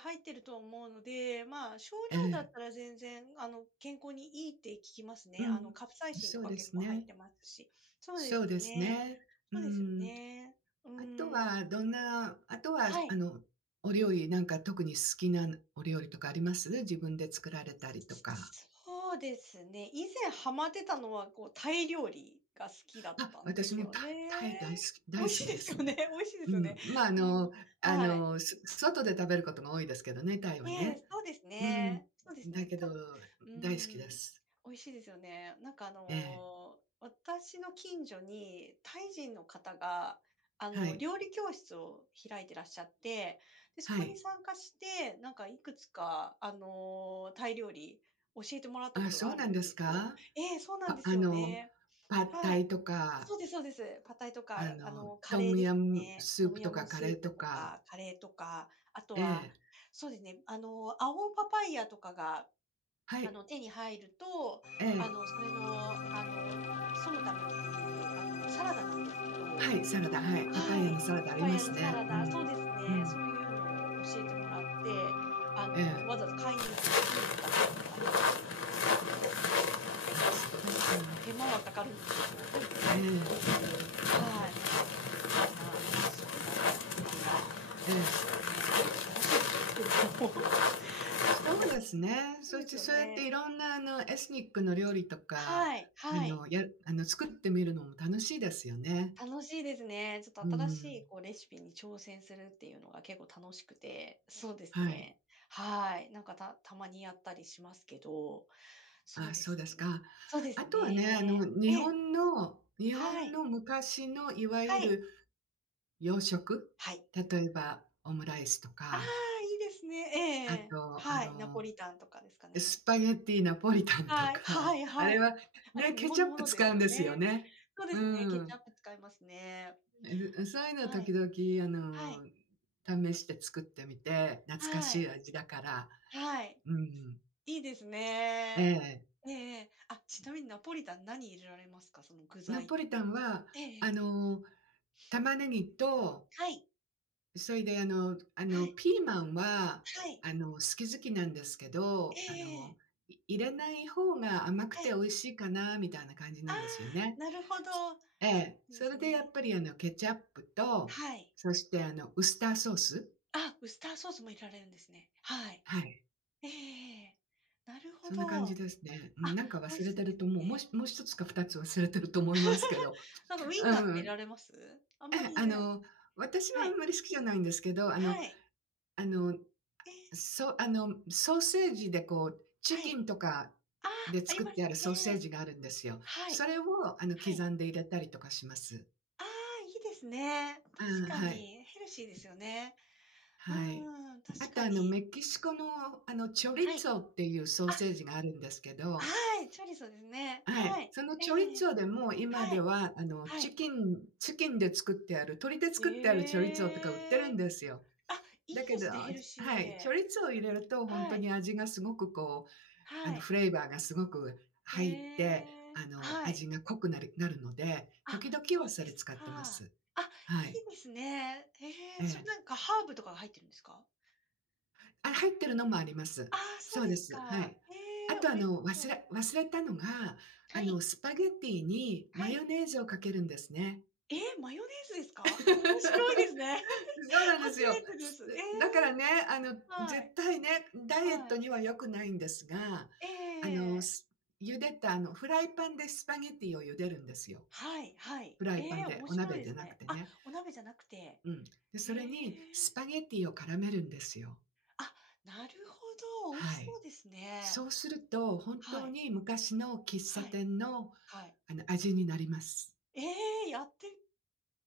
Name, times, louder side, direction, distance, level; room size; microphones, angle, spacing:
voice 1, 0.0-8.9 9.5-10.5 10.8-11.6 12.8-13.1 18.1-22.3 22.6-24.8 25.2-27.5 27.8-28.2 30.6-32.0 32.3-32.7 33.4-34.1 34.6-36.7 37.0-40.1 40.6-48.0 48.4-51.7 52.3-52.6 53.3-57.1 57.5-58.8 59.1-59.4 59.7-62.4 63.2-66.6 66.9-69.7 70.5-71.0 71.4-79.9 80.2-80.5 81.2-83.4 83.6-85.1 85.4-90.4 90.8-92.1 92.5-93.2 95.3-96.4 99.2-109.9 110.3-111.4 111.7-111.9 112.9-113.3 114.6-114.9 116.8-117.0 118.9-120.7 121.0-122.7 124.1-125.2 125.8-127.2 127.8-128.6 128.8-129.7 130.1-130.3 130.8-131.1 131.9-132.2 134.6-135.0 136.1-136.5 137.5-138.7 139.2-142.7 142.9-143.0 143.5-143.9 145.0-145.1 146.3-146.6 148.5-148.7 149.9-150.2 152.1-152.7 154.7-154.9 156.5-157.9 158.7-159.2 160.9-161.2 163.3-165.6 166.4-167.1 167.7-168.5 169.2-169.3 169.7-169.9 170.4-170.6 172.3-175.6 176.5-176.7 178.0-178.3 179.9-180.1 182.7-182.9 183.8-184.5 184.8-185.2 186.0-186.4 187.2-187.4 189.2-194.9 196.6-196.8 197.7-197.8 199.0-200.9 201.2-201.6 202.3-202.6 203.3-203.5 205.8-207.3 208.1-209.9 210.9-211.2 212.9-213.2 214.7-216.4 218.1-218.2 218.6-218.7 219.1-219.6 220.0-220.3 220.7-223.8 226.3-228.4 228.8-229.0 230.5-230.7 232.1-232.4 234.1-238.9 239.7-240.1 241.0-241.3 243.0-243.9 247.5-251.2 251.8-252.7 254.8-257.6 258.6-258.9 260.1-260.3 261.1-261.3 262.9-264.0, right 1 dB, ahead, 0.7 m, -42 dB
voice 2, 5.4-5.7 6.1-7.1 8.2-9.2 9.5-10.2 11.0-13.4 13.8-18.5 23.0-25.4 26.5-30.9 31.6-32.0 32.4-33.3 33.6-34.3 36.1-36.4 40.7-41.0 43.9-44.1 49.0-50.2 50.9-51.6 52.1-53.3 54.6-57.7 59.2-59.5 63.1-63.4 64.8-65.1 69.6-72.4 72.9-73.2 75.7-76.0 80.1-81.2 82.9-83.4 87.9-88.2 91.3-95.6 96.1-99.2 100.4-101.0 104.7-105.1 109.2-115.0 116.0-116.7 117.2-119.1 120.5-121.6 122.5-124.7 125.0-125.4 125.7-127.4 127.9-128.5 130.0-132.3 132.9-135.9 136.7-137.2 138.6-139.0 142.5-143.4 143.8-144.5 145.1-146.2 147.3-149.8 150.2-152.7 153.3-157.2 158.2-160.2 160.6-160.9 161.4-163.1 165.7-165.9 168.1-172.9 173.4-174.0 175.1-175.9 176.2-178.2 179.0-179.4 180.1-183.5 184.1-188.8 190.8-191.4 193.4-193.8 194.4-199.1 200.5-207.8 208.5-212.7 213.0-214.4 214.7-217.9 218.1-219.7 220.3-220.6 222.0-222.2 224.8-226.3 226.7-227.5 228.1-233.8 235.2-236.3 236.7-237.8 238.2-242.9 243.4-244.0 244.4-247.4 248.4-250.0 251.2-251.5 251.7-254.4 256.3-256.7 257.4-260.9 261.5-262.6, right 3 dB, 85° right, 0.6 m, -35 dB
sound 1, 64.6-76.6, left 4 dB, 35° left, 0.3 m, -38 dB
sound 2, 76.6-91.7, left 4 dB, 60° left, 0.7 m, -33 dB
3.2 x 2.5 x 4.0 m
head